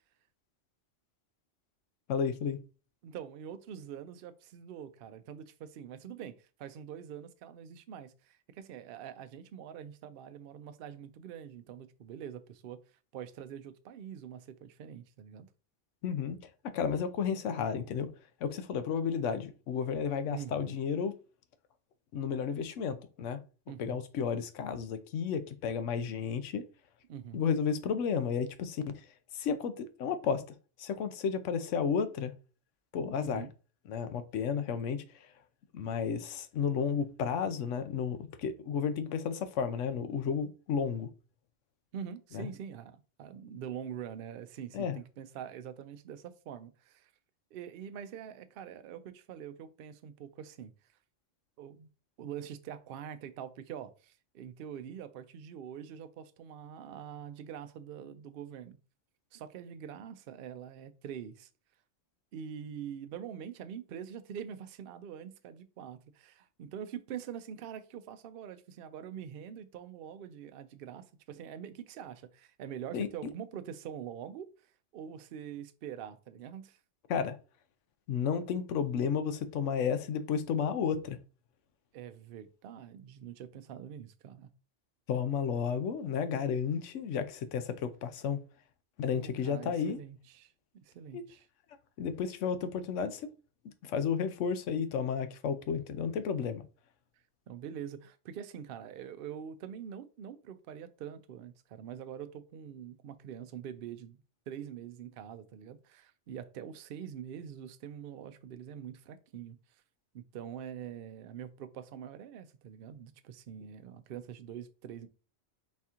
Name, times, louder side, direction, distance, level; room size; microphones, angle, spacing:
voice 1, 2.1-2.6 16.0-16.4 16.6-18.1 18.4-21.2 22.1-23.4 23.8-26.7 27.3-29.0 29.3-30.4 30.8-32.3 32.9-33.4 33.9-35.3 35.7-41.1 42.3-42.5 44.7-45.0 72.9-73.1 77.1-77.4 78.1-81.2 85.1-88.4 89.0-90.0 91.1-91.3 92.0-93.3 93.8-96.7, left 6 dB, 85° left, 1.0 m, -32 dB
voice 2, 3.0-12.8 13.1-15.5 20.3-20.8 23.7-24.0 27.1-27.4 33.2-33.5 41.9-47.1 47.5-50.7 51.6-51.9 52.2-58.8 59.3-61.5 62.3-74.5 74.9-76.8 81.9-84.5 89.1-91.5 97.5-104.2 104.5-109.6 110.1-115.1, right 9 dB, 60° right, 0.6 m, -44 dB
4.2 x 2.8 x 3.6 m
omnidirectional pair, 1.2 m